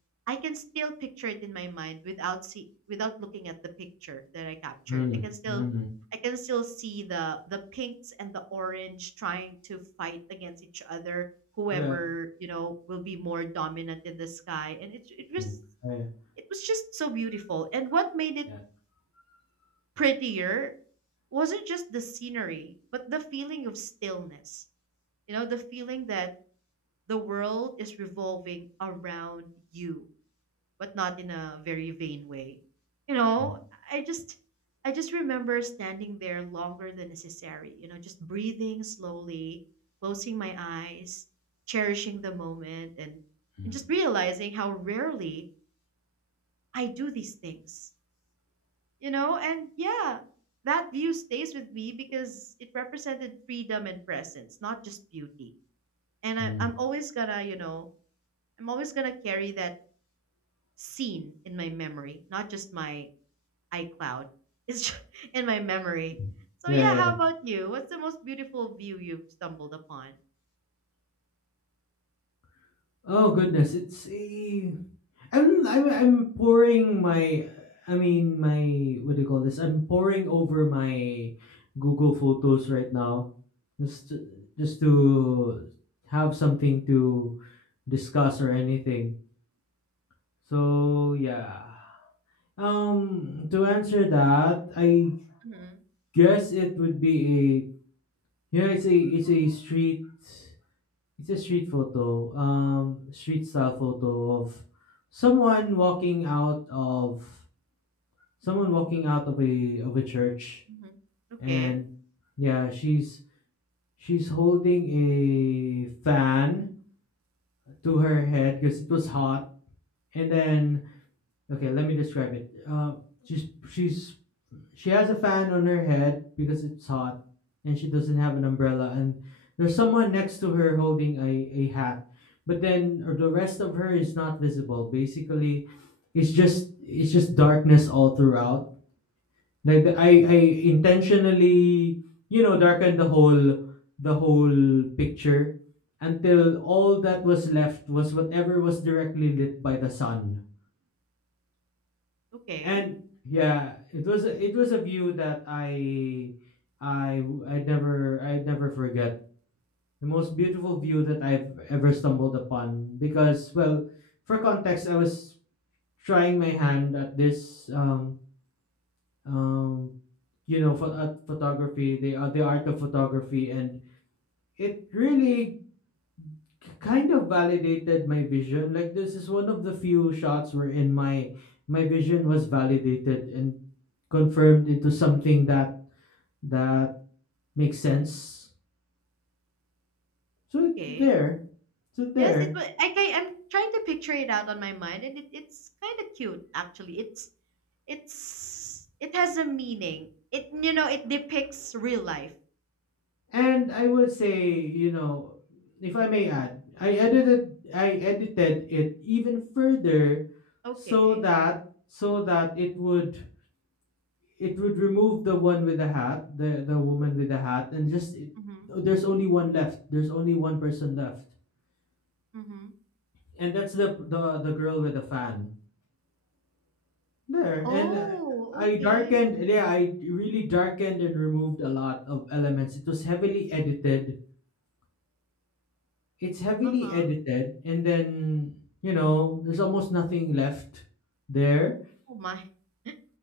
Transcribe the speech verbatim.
I can still picture it in my mind without see without looking at the picture that I captured. I can Mm, still mm, I can still see the the pinks and the orange trying to fight against each other. yeah. Whoever, you know, will be more dominant in the sky. And it it Mm, was yeah. it was just so beautiful. And what made it Yeah. prettier wasn't just the scenery, but the feeling of stillness. You know, the feeling that the world is revolving around you, but not in a very vain way. You know, Mm, I just I just remember standing there longer than necessary, you know, just breathing slowly, closing my eyes, cherishing the moment, and, and just mm, realizing how rarely I do these things. You know, and yeah, that view stays with me because it represented freedom and presence, not just beauty. And I, I'm mm, always gonna, you know, I'm always gonna carry that scene in my memory, not just my iCloud. It's just in my memory. mm. So Yeah, yeah, yeah. how about you? What's the most beautiful view you've stumbled upon? Oh goodness, it's a. I'm I'm I'm pouring my. I mean my what do you call this? I'm pouring over my Google Photos right now, just to, just to have something to discuss or anything. So yeah. Um, to answer that, I Hmm. guess it would be a yeah. It's a it's a street. It's a street photo, um, street style photo of someone walking out of someone walking out of a of a church, Hmm. Okay. and yeah, she's she's holding a fan to her head because it was hot, and then okay, let me describe it. Uh, she's she's she has a fan on her head because it's hot, and she doesn't have an umbrella, and there's someone next to her holding a, a hat, but then uh, the rest of her is not visible. Basically, it's just it's just darkness all throughout. Like the, I I intentionally, you know, darkened the whole the whole picture until all that was left was whatever was directly lit by the sun. Okay. And yeah, it was a, it was a view that I I I never I never forget. The most beautiful view that I've ever stumbled upon, because well, for context, I was trying my hand at this um um you know, pho- at photography, the uh, the art of photography, and it really kind of validated my vision. Like this is one of the few shots wherein my my vision was validated and confirmed into something that that makes sense. So Okay. there, so Yes, it there. was. I, I I'm trying to picture it out on my mind, and it, it's kind of cute actually. It's it's it has a meaning. It, you know, it depicts real life. And I would say, you know, if I may add, I edited I edited it even further so Okay. that so that it would it would remove the one with the hat, the the woman with the hat, and just it, Mm-hmm. there's only one left. There's only one person left, Mm-hmm. and that's the the the girl with the fan there. And uh, Oh, I okay. darkened, yeah, I really darkened and removed a lot of elements. It was heavily edited. It's heavily Uh-huh. edited, and then you know, there's almost nothing left there. Oh my.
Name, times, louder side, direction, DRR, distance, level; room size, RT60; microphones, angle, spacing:
voice 1, 0.3-5.6 6.2-11.2 11.6-15.0 15.3-15.5 16.5-18.5 20.0-20.7 21.3-24.6 25.3-26.3 27.1-29.5 29.7-30.0 30.8-32.6 33.1-34.2 34.8-39.6 40.0-41.2 41.7-43.2 43.6-45.4 46.7-47.8 49.0-50.2 50.6-52.4 52.7-55.5 56.2-57.9 58.6-59.7 60.8-63.1 63.7-64.3 64.7-66.2 66.6-70.1 95.4-95.8 110.7-111.0 111.5-111.8 152.5-152.8 190.8-191.1 192.2-195.4 195.8-197.3 197.9-202.3 210.6-211.2 218.4-218.7 222.3-222.7 227.6-229.2 236.6-237.0 242.1-242.4 242.9-243.0, right 5 dB, 65° right, 10 dB, 0.4 m, -32 dB
voice 2, 4.9-5.9 11.7-12.0 15.4-15.5 15.8-16.1 43.6-43.8 56.4-56.7 66.7-67.1 73.0-74.8 75.3-83.2 83.8-85.6 86.1-87.5 87.9-89.1 90.5-92.0 92.6-95.1 96.1-97.6 98.5-99.9 100.2-100.5 101.3-104.5 105.1-107.2 108.4-110.6 111.4-111.9 112.4-113.2 114.0-116.6 117.8-119.4 120.1-120.8 121.5-122.4 122.6-123.0 123.3-124.1 124.8-127.1 127.6-129.2 129.6-131.9 132.5-135.6 136.1-138.6 139.6-141.9 142.3-143.5 144.0-145.5 146.0-150.4 152.6-152.9 153.2-156.3 156.8-159.1 160.0-163.8 164.3-165.3 166.0-168.1 169.3-169.9 170.5-171.1 171.4-173.8 174.6-175.5 176.2-176.3 176.6-183.6 184.1-185.7 186.4-186.9 187.6-188.5 190.5-191.4 192.0-192.5 203.3-205.3 205.8-210.2 210.9-211.5 211.9-213.2 214.4-218.3 218.7-221.1 223.4-225.5 227.3-228.1 228.5-234.1 236.2-238.5 238.8-240.6 241.3-241.7, left 3 dB, 85° left, 1 dB, 0.5 m, -24 dB
3.2 x 2.3 x 3.7 m, 0.41 s
head